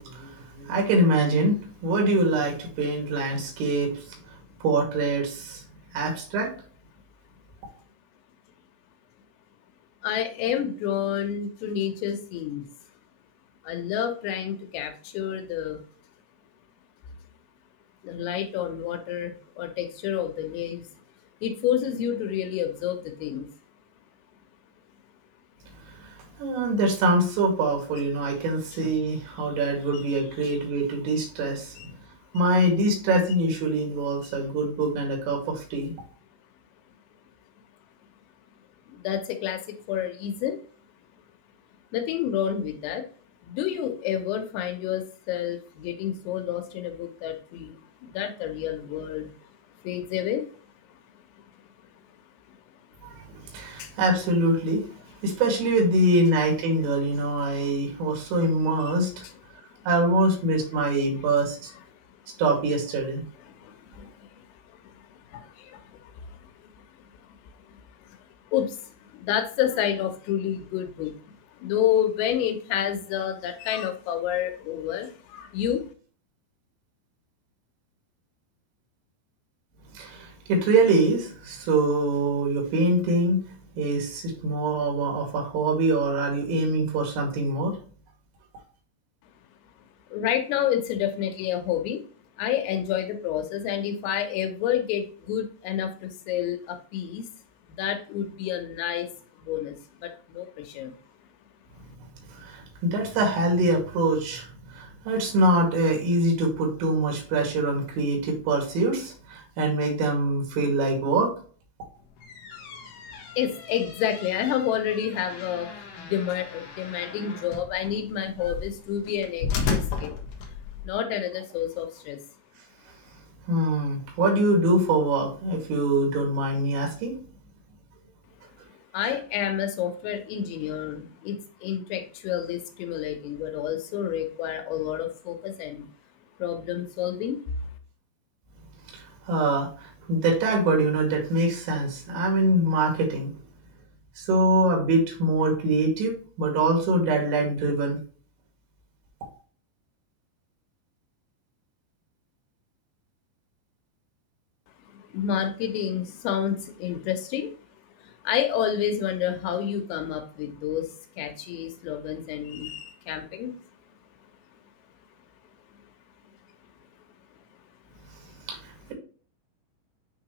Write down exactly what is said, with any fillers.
I can imagine. What do you like to paint? Landscapes, portraits, abstract? I am drawn to nature scenes. I love trying to capture the, the light on water or texture of the leaves. It forces you to really observe the things. Uh, that sounds so powerful. You know, I can see how that would be a great way to de stress. My de stressing usually involves a good book and a cup of tea. That's a classic for a reason. Nothing wrong with that. Do you ever find yourself getting so lost in a book that we, that the real world fades away? Absolutely. Especially with the Nightingale, you know, I was so immersed. I almost missed my bus stop yesterday. Oops, that's the sign of truly good book. Though when it has uh, that kind of power over you, It really is. So, your painting, is it more of a, of a hobby or are you aiming for something more? right now it's definitely a hobby. I enjoy the process, and if I ever get good enough to sell a piece, that would be a nice bonus, but no pressure. That's a healthy approach. It's not uh, easy to put too much pressure on creative pursuits and make them feel like work. Yes, exactly. I have already have a demand, demanding job. I need my hobbies to be an extra escape, not another source of stress. Hmm. What do you do for work, if you don't mind me asking? I am a software engineer. It's intellectually stimulating, but also require a lot of focus and problem solving. Uh, the tag word, you know, that makes sense. I'm in marketing, so a bit more creative, but also deadline driven. Marketing sounds interesting. I always wonder how you come up with those catchy slogans and campaigns.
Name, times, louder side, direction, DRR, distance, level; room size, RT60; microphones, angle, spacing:
voice 1, 0.0-4.3 4.6-5.6 5.9-6.5 25.9-31.8 32.3-35.9 53.0-54.8 55.2-59.3 59.9-61.7 62.4-63.2 79.9-83.4 83.8-87.8 102.3-111.3 123.5-127.2 138.9-143.3 144.2-148.0 168.5-168.9, right 2 dB, 80° right, 0 dB, 4.8 m, -24 dB
voice 2, 10.0-12.7 13.6-15.8 18.0-20.9 21.4-23.5 29.9-30.0 31.8-31.9 32.6-32.7 38.9-40.6 41.9-43.1 43.4-47.7 48.0-49.3 49.8-50.5 51.4-51.5 53.4-54.0 59.2-59.9 63.5-67.4 67.6-75.9 90.1-92.0 92.4-97.3 97.7-101.0 113.4-120.1 120.8-122.2 128.9-135.9 136.4-137.6 154.9-157.5 158.0-163.5, left 10 dB, 85° left, 6 dB, 3.6 m, -29 dB
sound 1, 112.0-120.9, left 5 dB, 70° left, 2.5 m, -34 dB
9.5 x 3.8 x 3.0 m, 0.41 s
omnidirectional pair, 5.8 m